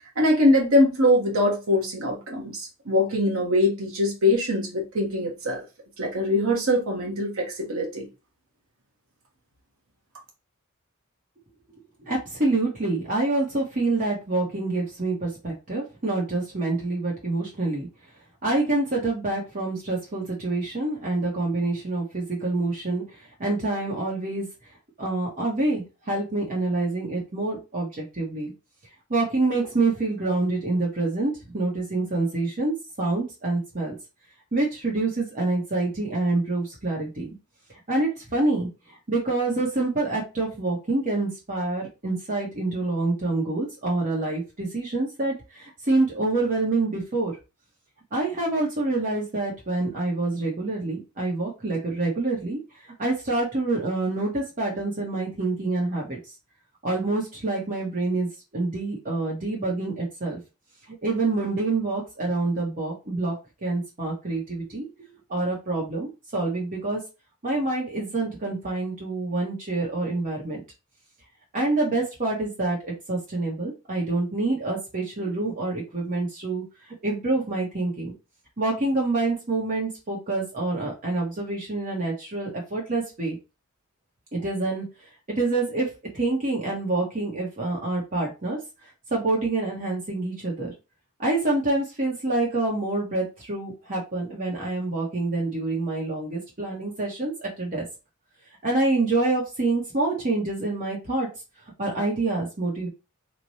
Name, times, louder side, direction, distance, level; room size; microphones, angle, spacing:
voice 1, 0.2-5.6 6.0-8.0, left 1 dB, 70° right, 1.0 m, -22 dB
voice 2, 12.0-17.9 18.4-24.5 25.0-28.5 29.1-34.0 34.5-37.3 37.7-47.4 48.1-52.6 53.0-56.2 56.8-60.4 61.0-63.4 63.6-64.8 65.3-67.0 67.4-70.6 71.5-76.6 77.0-78.1 78.6-83.4 84.3-84.9 85.3-88.6 89.1-90.7 91.2-97.8 98.6-101.3 101.8-102.9, right 2 dB, 40° right, 0.9 m, -27 dB
3.1 x 2.2 x 4.0 m
head